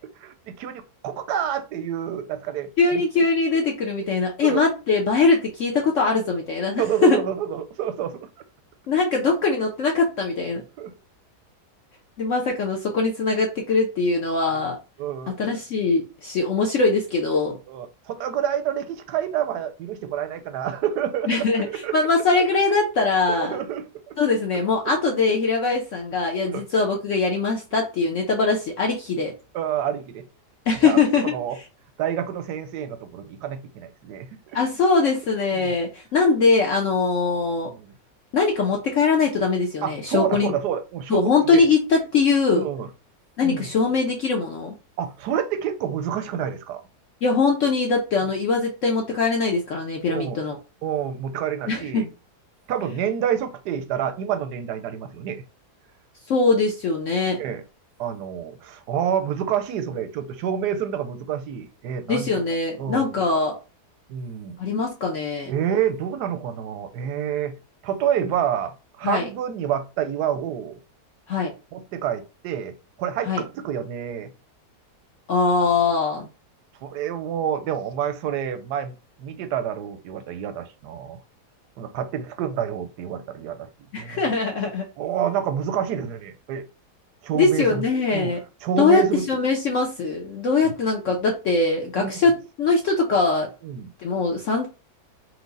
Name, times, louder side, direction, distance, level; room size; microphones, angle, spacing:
voice 1, 0.2-3.0 4.0-4.1 4.4-4.6 6.8-8.3 10.8-10.9 14.5-14.6 15.0-15.3 17.7-22.0 23.3-24.2 26.5-26.6 29.5-30.3 30.8-31.0 31.3-31.6 32.0-34.6 35.5-35.7 37.6-37.9 39.8-41.6 42.5-42.9 43.4-43.7 45.0-46.8 50.1-50.4 50.8-52.0 52.7-55.4 57.4-57.6 58.0-62.3 62.8-63.2 64.1-64.6 65.5-67.5 67.8-70.8 71.7-74.3 76.8-81.2 81.8-83.7 84.0-84.3 85.0-86.6 87.2-87.8 88.1-89.3 90.6-90.7 92.0-92.2 93.6-93.9, right 9 dB, 85° right, 1.2 m, -28 dB
voice 2, 2.8-7.2 8.9-10.6 12.2-14.8 15.4-17.6 21.3-23.5 24.2-29.3 30.7-31.4 34.5-37.7 38.3-40.5 41.1-42.6 43.4-44.8 47.2-50.6 51.7-52.1 56.3-57.4 62.1-63.6 64.6-65.5 69.0-69.3 71.3-71.5 73.3-73.4 75.3-76.3 83.9-84.9 87.3-88.4 88.8-93.5 94.0-94.7, left 4 dB, 60° left, 0.9 m, -22 dB
4.6 x 2.1 x 3.8 m
omnidirectional pair, 1.7 m